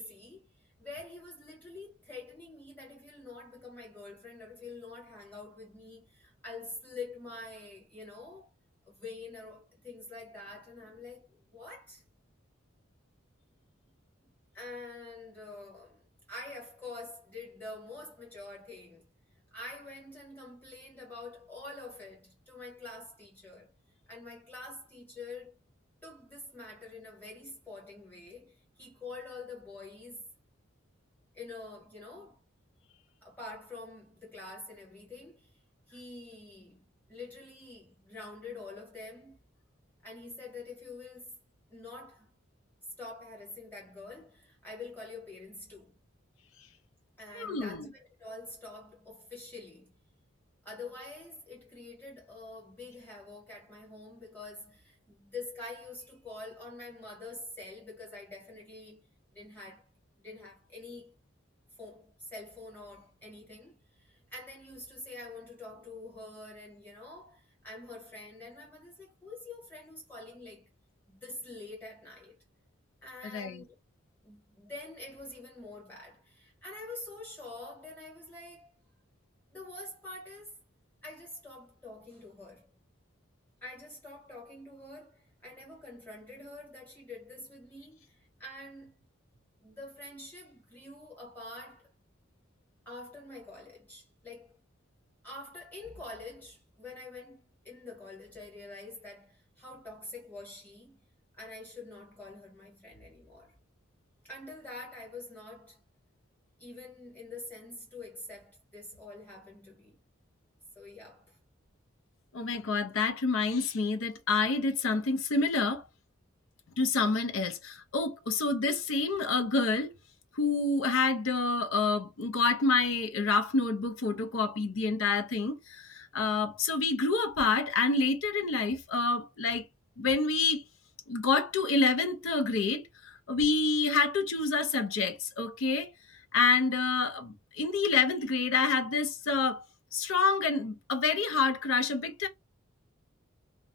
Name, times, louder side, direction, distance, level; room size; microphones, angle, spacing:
voice 1, 0.0-8.5 8.9-12.0 14.5-19.0 19.5-23.7 24.1-25.6 26.0-30.3 31.3-32.4 33.2-35.6 35.9-39.4 40.0-41.4 41.7-42.3 43.0-46.0 47.2-49.9 50.6-59.9 60.2-61.1 61.8-70.7 71.1-72.4 73.0-73.7 74.2-78.7 79.5-80.6 81.0-82.7 83.6-88.9 89.6-91.9 92.8-94.6 95.2-101.0 101.3-103.5 104.2-105.8 106.6-110.0 110.7-111.4, left 2 dB, 10° left, 1.3 m, -46 dB
voice 2, 47.3-47.9 73.3-73.6 112.3-115.8 116.8-119.9 120.4-129.6 130.0-130.6 131.1-135.9 136.3-139.6 139.9-142.3, left 4 dB, 80° left, 0.5 m, -28 dB
2.6 x 2.1 x 2.4 m
head